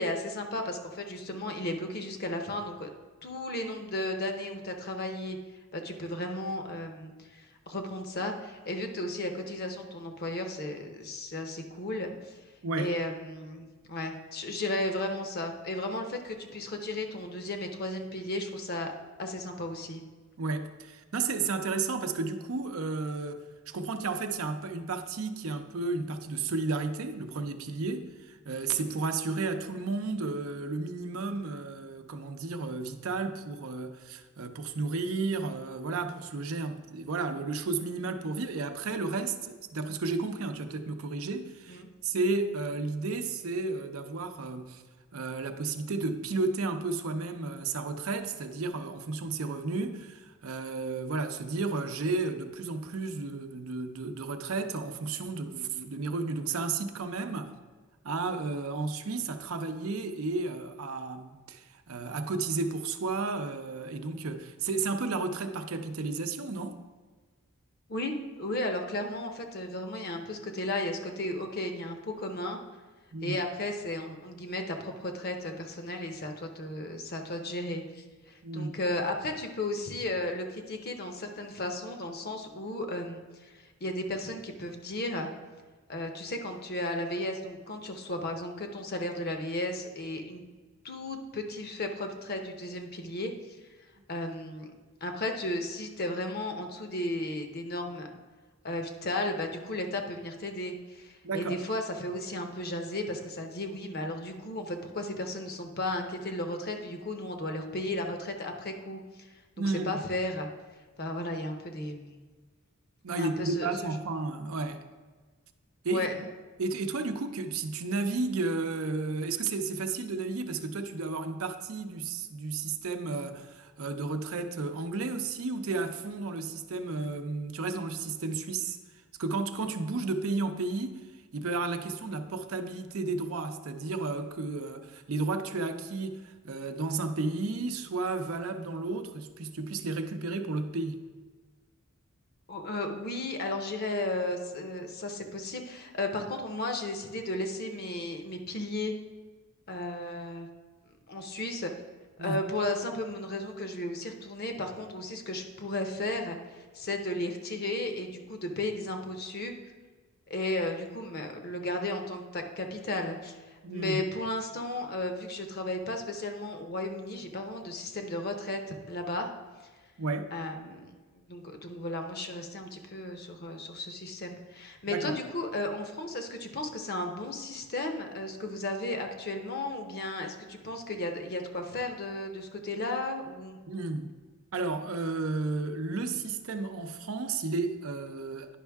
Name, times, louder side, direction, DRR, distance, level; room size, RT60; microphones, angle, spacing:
voice 1, 0.0-2.9 3.2-5.4 5.7-12.4 12.8-18.9 19.2-20.0 41.7-41.9 67.9-72.6 73.2-85.3 85.9-90.4 90.8-93.3 94.1-94.7 95.0-98.2 98.6-109.3 109.6-110.5 111.0-112.2 113.1-113.9 115.9-116.2 142.5-148.9 149.7-150.5 151.1-151.7 152.2-159.5 160.3-169.3 170.3-170.9 171.3-183.6, left 1 dB, 50° left, 5 dB, 0.8 m, -34 dB
voice 2, 12.6-12.9 20.4-44.8 45.1-57.5 58.0-66.8 73.1-73.4 78.4-78.8 101.2-101.6 109.6-110.0 113.0-114.8 115.8-116.1 116.6-128.8 129.2-131.0 131.3-141.0 152.2-152.4 163.6-164.0 170.0-170.3 174.9-175.2 183.7-184.1 184.5-188.6, right 3 dB, 90° right, 7 dB, 0.6 m, -33 dB
10.0 x 5.4 x 3.5 m, 1.4 s
head